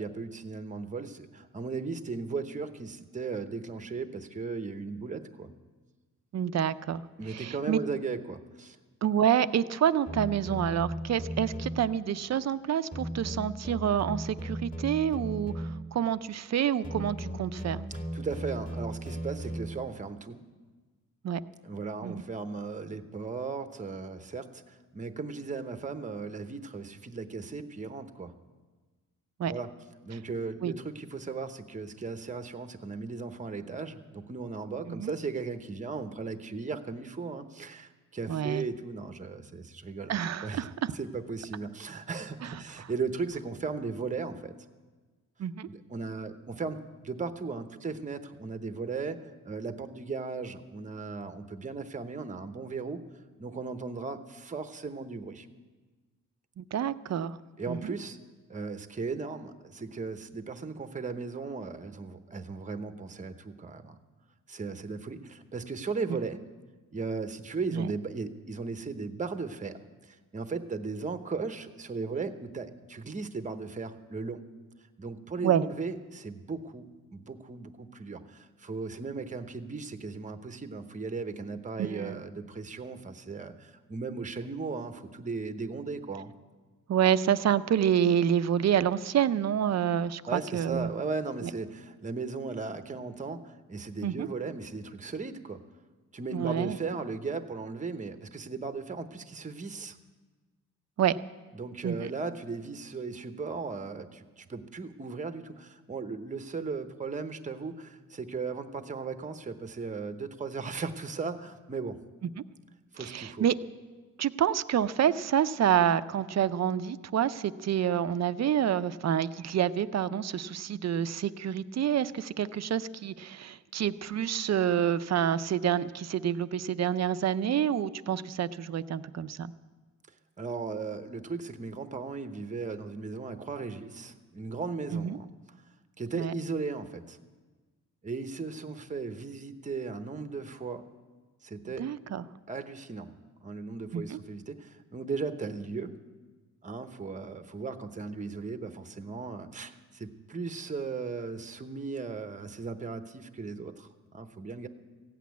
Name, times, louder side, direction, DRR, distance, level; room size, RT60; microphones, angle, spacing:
voice 1, 0.0-5.5 7.2-8.8 18.1-20.4 21.6-28.3 29.4-29.7 30.0-40.7 40.9-44.5 45.7-49.2 49.4-53.0 53.4-55.5 57.6-58.2 58.5-64.0 64.5-66.4 66.9-69.8 70.1-74.4 75.0-86.3 90.3-95.6 96.1-100.0 101.5-112.0 112.9-113.5 130.4-135.3 136.0-137.2 138.0-140.8 141.4-141.9 142.5-143.1 143.4-145.9 146.6-154.7, right 4 dB, 20° right, 9 dB, 0.8 m, -37 dB
voice 2, 6.3-7.0 7.3-7.8 9.0-17.8 21.2-21.4 22.0-22.1 29.4-29.5 30.6-30.7 34.9-35.1 38.3-38.6 40.1-40.9 42.4-42.6 45.4-45.7 56.6-57.4 57.7-57.9 67.7-67.9 75.4-75.6 81.8-82.2 86.9-90.9 91.4-91.5 94.0-94.3 96.3-96.8 101.0-101.2 101.8-102.1 113.0-113.5 114.2-129.5 134.9-135.2 136.2-136.3 141.8-142.3 143.9-144.2, right 9 dB, 55° right, 13 dB, 0.5 m, -28 dB
sound 1, 10.1-12.0 12.9-16.0 16.8-20.0, right 1 dB, 25° left, 1.9 m, -37 dB
15.5 x 8.4 x 9.3 m, 1.3 s
wide cardioid pair, 135°, 33 cm